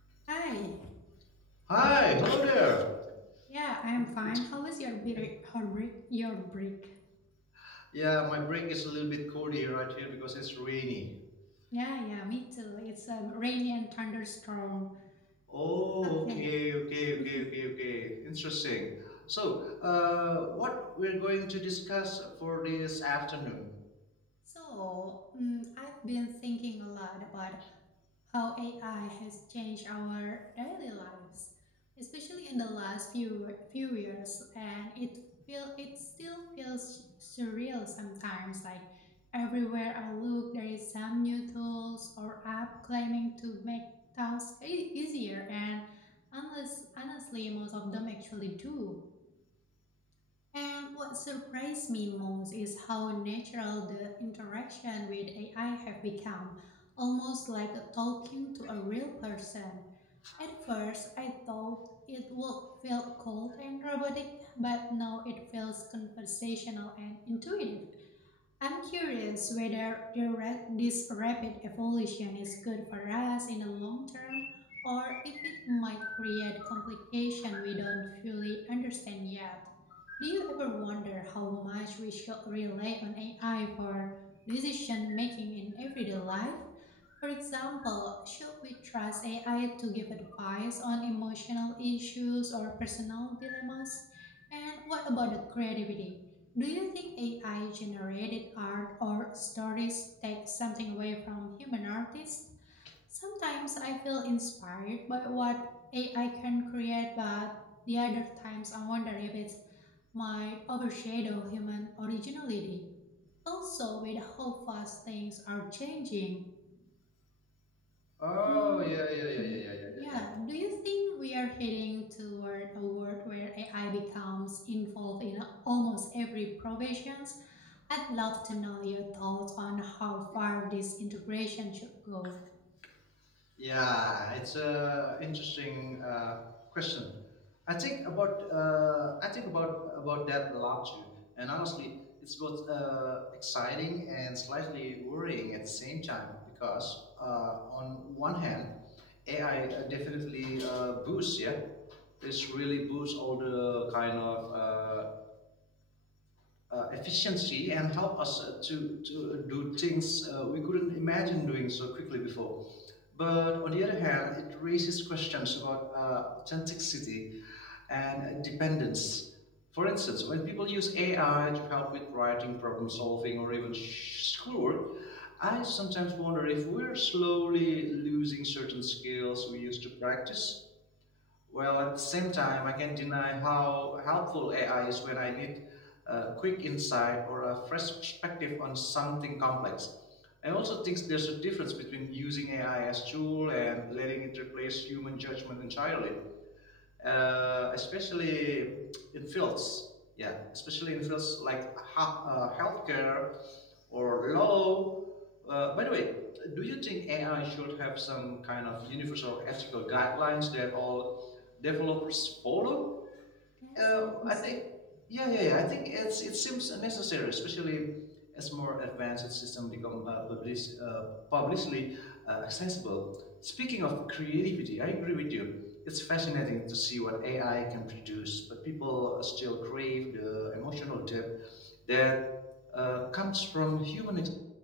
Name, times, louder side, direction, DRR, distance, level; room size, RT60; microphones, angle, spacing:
voice 1, 0.3-0.9 1.8-1.9 3.5-6.9 11.7-14.9 16.0-16.5 17.2-17.5 24.5-27.6 28.3-31.4 32.0-35.2 35.5-35.9 36.2-39.1 39.3-43.8 44.1-49.0 50.5-59.9 60.4-61.8 62.1-62.6 62.8-68.1 68.6-74.5 74.8-79.6 80.2-84.1 84.5-86.9 87.2-96.1 96.5-102.4 102.7-105.6 105.9-107.5 107.9-109.9 110.1-112.8 113.5-116.5 118.4-118.9 119.4-132.4 213.6-214.6, left 2 dB, 35° left, 1 dB, 0.7 m, -37 dB
voice 2, 1.7-2.9 5.0-5.1 7.6-11.0 15.5-18.9 19.3-23.7 60.3-60.4 74.3-75.6 76.0-76.8 77.5-78.0 78.4-78.5 79.9-80.3 85.1-85.2 93.5-93.8 94.6-94.7 118.2-120.2 133.6-136.4 136.7-137.0 137.7-141.0 141.4-141.9 142.3-146.3 146.6-148.6 149.3-151.6 152.2-155.0 156.7-162.5 163.1-169.2 169.7-180.5 181.5-185.5 186.1-188.1 188.4-189.9 190.4-196.1 197.0-198.7 199.1-199.8 200.2-203.2 203.9-204.8 205.4-206.1 206.4-211.0 211.6-212.8 213.7-214.6 215.1-217.8 218.3-221.0 221.3-223.0 223.4-225.5 225.8-228.4 228.8-231.2 231.6-232.2 232.7-234.3, left 2 dB, 80° left, 0 dB, 1.5 m, -33 dB
10.5 x 7.3 x 2.5 m, 1.0 s
head